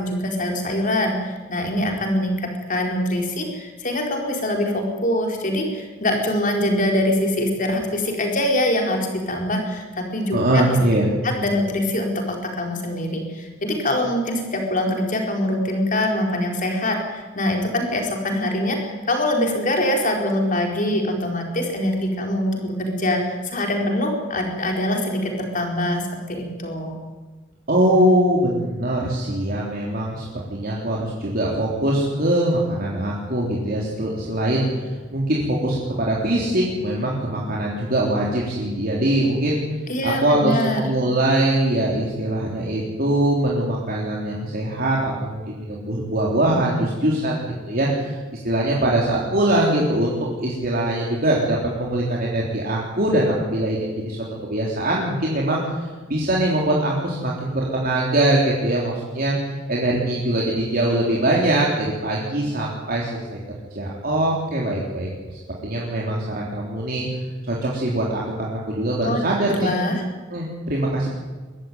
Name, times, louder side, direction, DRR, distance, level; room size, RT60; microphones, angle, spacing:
voice 1, 0.0-10.6 11.2-26.9 39.9-40.8 69.0-69.2 69.5-70.0, left 1 dB, 45° left, 2 dB, 4.3 m, -24 dB
voice 2, 10.3-11.1 27.7-30.2 30.5-39.6 40.0-48.2 48.4-54.2 54.4-55.8 56.1-59.4 59.7-63.4 63.7-67.1 67.4-69.7 70.3-71.1, right 1 dB, 50° right, -4 dB, 3.7 m, -22 dB
22.5 x 15.5 x 9.3 m, 1.3 s
head